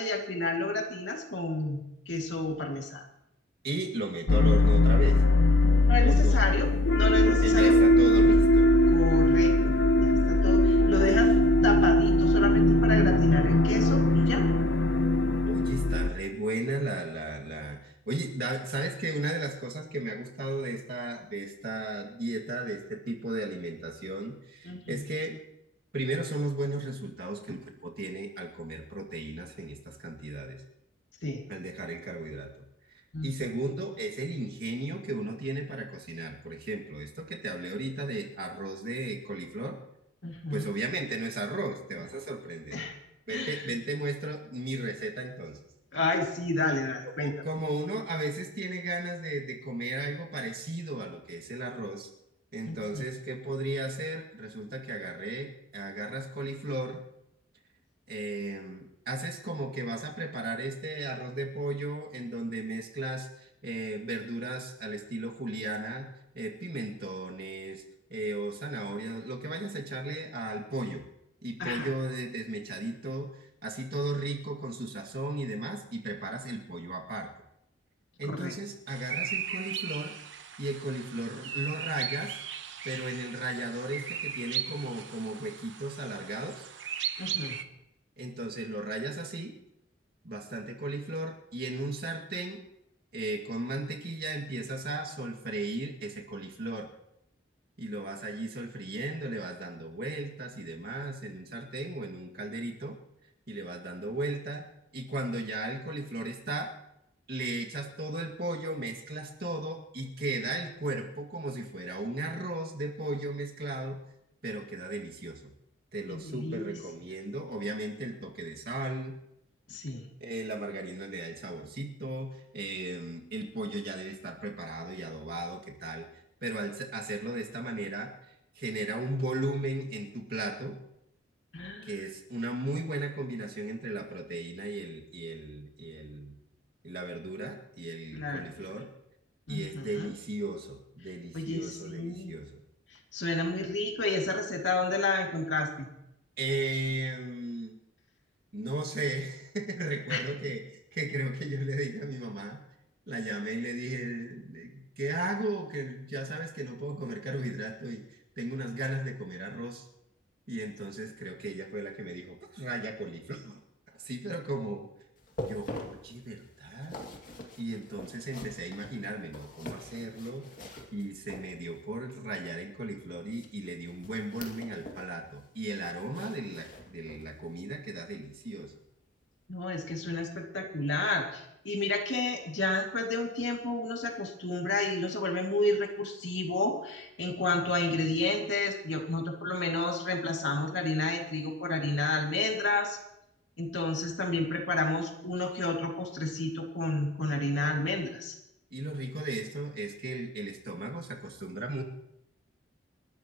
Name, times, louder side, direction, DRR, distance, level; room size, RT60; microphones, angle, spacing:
voice 1, 0.0-3.0 5.8-7.7 8.9-11.3 11.6-14.5 24.6-25.0 31.2-31.4 33.1-33.3 40.2-40.7 42.7-43.0 43.3-43.8 45.9-47.3 52.7-53.1 71.6-71.9 78.2-78.5 87.2-87.6 116.1-116.8 119.7-120.0 131.5-131.9 138.1-138.5 139.5-140.1 141.3-142.4 143.1-145.9 150.1-150.2 179.5-193.0 193.6-198.4, left 2 dB, 85° left, 2 dB, 2.5 m, -31 dB
voice 2, 3.6-5.2 6.0-6.4 7.2-8.7 10.7-12.0 15.4-25.4 25.9-30.6 31.5-32.6 33.2-39.8 40.5-42.8 43.3-45.6 47.0-52.1 52.5-57.0 58.1-66.1 66.3-67.8 68.1-71.1 71.4-77.3 78.2-80.2 80.6-82.4 82.8-86.7 88.2-89.6 90.2-92.6 93.1-96.9 97.8-103.0 103.5-104.7 104.9-106.7 107.3-114.0 114.4-115.5 115.9-119.1 120.2-126.1 126.4-128.1 128.6-130.8 131.8-136.3 136.8-138.9 139.5-142.6 146.4-147.8 148.5-152.6 153.1-158.1 158.4-159.9 160.5-163.6 164.0-164.9 165.5-167.0 167.6-170.4 170.9-178.7 198.7-201.8, right 2 dB, 60° right, 1 dB, 2.2 m, -36 dB
sound 1, 4.3-16.1, left 1 dB, 65° left, 0.7 m, -21 dB
sound 2, 78.9-87.6, right 9 dB, 85° right, 1.0 m, -37 dB
sound 3, 165.2-171.9 173.3-175.1 175.4-177.4 177.8-178.0 178.5-178.6, left 1 dB, 50° left, 2.4 m, -44 dB
29.0 x 13.0 x 3.1 m, 0.83 s
head